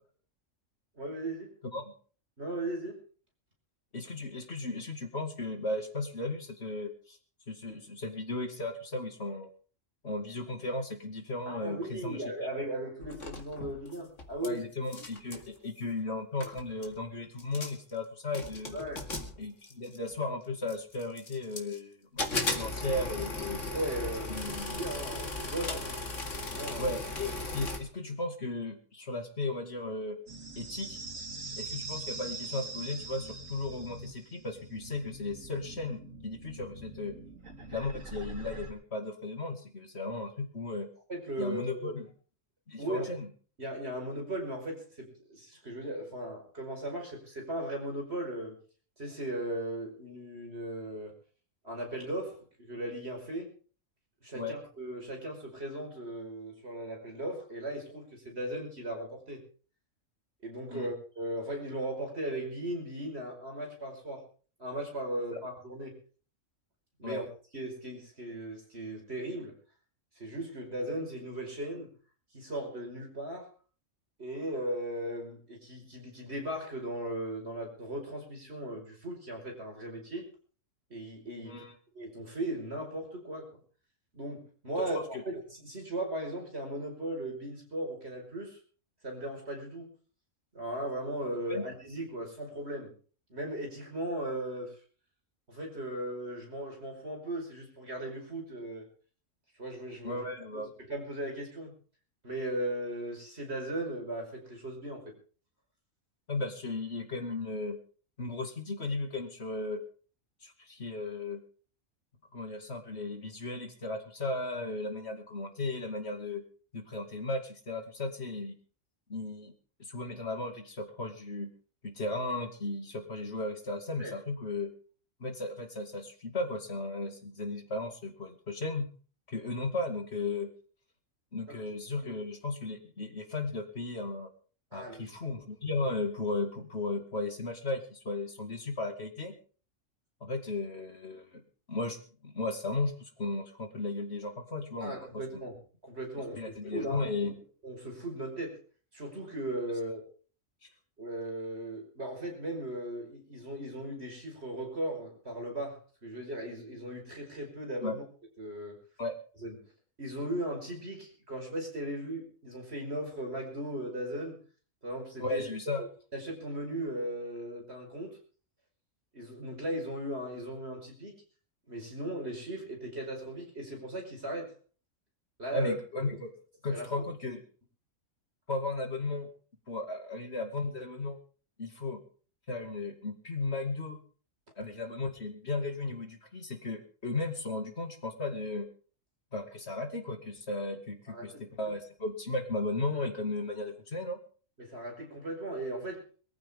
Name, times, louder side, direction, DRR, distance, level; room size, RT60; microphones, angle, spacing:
voice 1, 1.0-1.5 2.4-3.0 11.5-14.6 18.7-19.0 23.7-25.9 26.5-27.0 41.1-42.0 42.8-43.2 43.6-48.6 49.0-51.1 51.6-53.5 54.2-59.4 60.4-64.2 64.6-66.0 67.0-67.2 67.5-69.6 70.2-71.9 72.3-73.5 74.2-80.3 80.9-81.6 81.9-83.5 84.1-88.6 89.0-89.9 90.5-92.9 93.3-94.8 95.5-98.9 99.6-100.3 100.8-101.7 102.2-105.1 124.0-124.1 132.0-132.1 134.7-135.1 144.8-146.4 146.7-147.1 147.6-148.6 148.9-150.1 151.0-158.0 158.4-158.8 159.4-159.6 160.0-164.4 164.8-165.8 166.1-168.2 169.1-171.1 171.7-174.6 175.4-176.2 176.7-177.0 191.1-191.4 191.7-191.8 194.6-196.0, right 1 dB, 55° right, 1 dB, 5.7 m, -37 dB
voice 2, 3.9-7.2 7.5-9.5 10.0-12.3 14.4-18.8 19.4-23.6 24.3-24.8 26.8-30.2 30.6-31.0 31.6-37.2 37.7-40.9 41.4-42.1 42.7-43.3 54.3-54.6 60.7-60.9 65.3-65.4 67.0-67.2 81.4-81.7 84.8-85.2 91.5-91.7 100.0-100.7 106.3-107.8 108.2-109.8 110.4-111.4 112.3-116.4 116.7-118.6 119.1-119.5 119.8-121.5 121.8-124.7 125.2-128.9 129.3-130.5 131.3-134.3 134.7-139.3 140.2-141.4 141.7-142.0 142.2-145.1 146.3-147.3 150.6-150.7 157.8-158.0 159.0-159.2 165.2-165.8 175.5-176.3 176.6-177.4 178.5-179.3 179.7-181.2 181.6-182.0 182.5-184.0 184.6-188.7 189.3-194.2, left 2 dB, 55° left, 4 dB, 2.6 m, -35 dB
sound 1, 13.0-14.5 14.7-15.5 16.1-16.2 16.4-17.0 17.4-17.9 18.3-20.1 20.7-21.8 22.2-27.8, left 2 dB, 70° left, 2.6 m, -37 dB
sound 2, 30.3-38.7, right 3 dB, 80° right, 2.7 m, -43 dB
23.0 x 14.5 x 3.7 m, 0.41 s
omnidirectional pair, 1.3 m